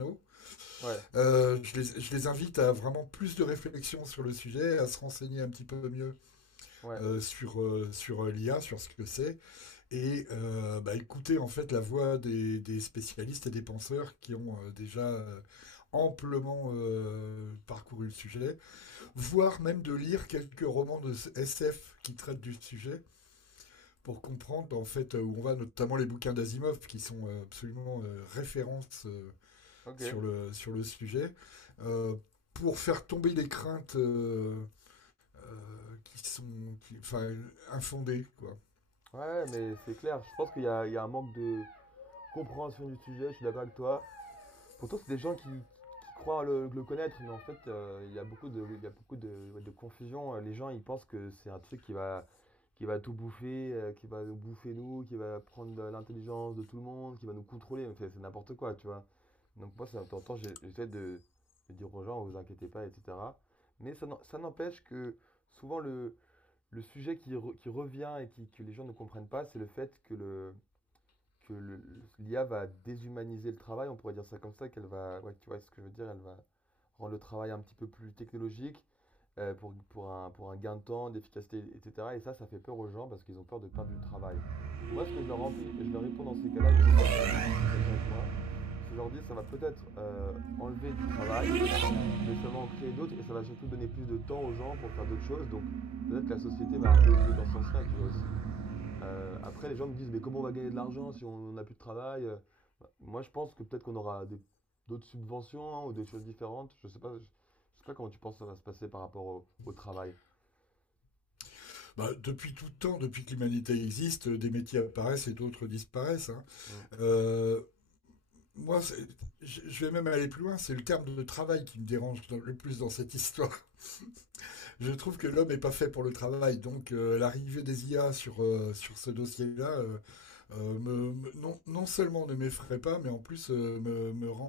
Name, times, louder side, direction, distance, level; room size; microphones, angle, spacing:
voice 1, 0.0-6.2 6.6-23.0 23.6-29.3 29.6-32.2 32.6-34.7 35.3-38.6 109.6-109.7 111.4-117.6 118.6-119.1 119.4-124.1 124.4-134.4, left 5 dB, 50° left, 0.6 m, -34 dB
voice 2, 29.9-30.2 39.1-41.7 42.3-44.1 44.5-45.6 46.0-52.3 52.8-59.0 59.6-61.2 61.7-63.4 63.8-65.2 65.5-66.1 66.7-70.6 71.4-76.4 77.0-78.8 79.4-84.4 84.9-88.3 88.8-91.6 92.2-95.7 96.1-98.3 99.0-102.4 103.0-104.4 104.9-107.3 107.9-110.2 116.7-116.9, right 1 dB, 5° left, 0.4 m, -41 dB
sound 1, 39.3-48.9, left 2 dB, 70° left, 1.1 m, -53 dB
sound 2, 83.7-101.2, right 7 dB, 55° right, 0.5 m, -31 dB
2.1 x 2.1 x 3.1 m
supercardioid pair, 40°, 34 cm